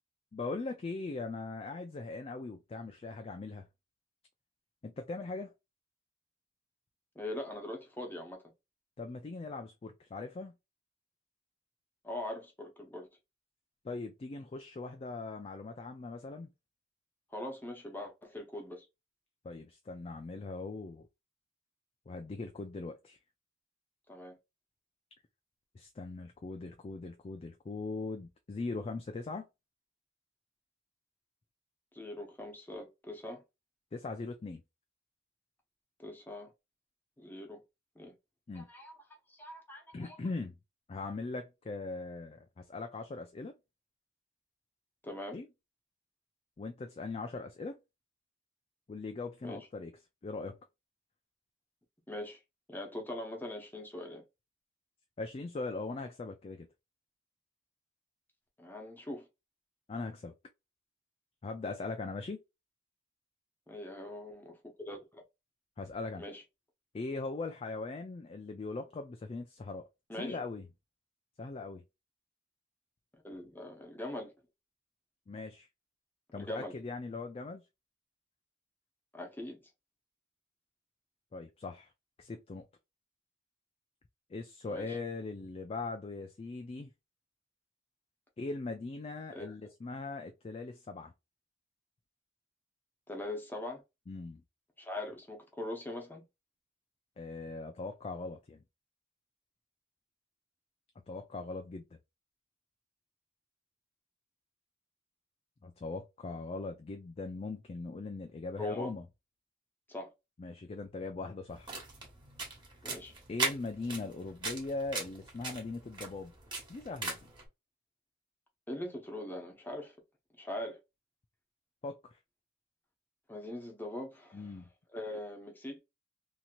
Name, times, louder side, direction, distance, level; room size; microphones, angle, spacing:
voice 1, 0.3-3.7 4.8-5.5 9.0-10.5 13.8-16.5 19.4-21.1 22.1-23.2 25.7-29.5 33.9-34.6 38.5-38.7 39.9-40.6 40.9-43.5 45.3-45.5 46.6-47.8 48.9-49.9 50.2-50.6 55.2-56.7 59.9-60.3 61.4-62.4 65.8-66.2 66.9-69.8 70.2-70.7 71.4-71.8 75.3-75.7 76.3-77.6 81.3-81.9 82.2-82.6 84.3-86.9 88.4-91.1 94.1-94.4 97.2-98.6 101.1-101.9 105.6-109.0 110.4-111.8 113.3-116.3 116.7-117.3 121.8-122.2 124.3-124.7, left 3 dB, 30° left, 0.3 m, -40 dB
voice 2, 7.1-8.4 12.0-13.1 17.3-18.9 24.1-24.4 31.9-33.4 36.0-36.5 37.2-37.6 38.0-38.1 38.5-38.9 39.3-40.2 45.0-45.4 49.4-49.6 52.1-52.4 52.7-54.2 58.6-59.3 63.7-65.2 66.2-66.4 70.1-70.4 73.1-74.3 76.3-76.7 79.1-79.6 84.6-85.0 89.3-89.5 93.1-93.8 94.8-96.2 108.6-108.9 109.9-110.1 112.8-113.1 118.7-120.0 120.4-120.8 123.3-124.5 124.9-125.8, left 1 dB, 10° left, 0.8 m, -42 dB
sound 1, 111.5-117.4, right 3 dB, 20° right, 1.2 m, -39 dB
2.9 x 2.8 x 2.3 m
head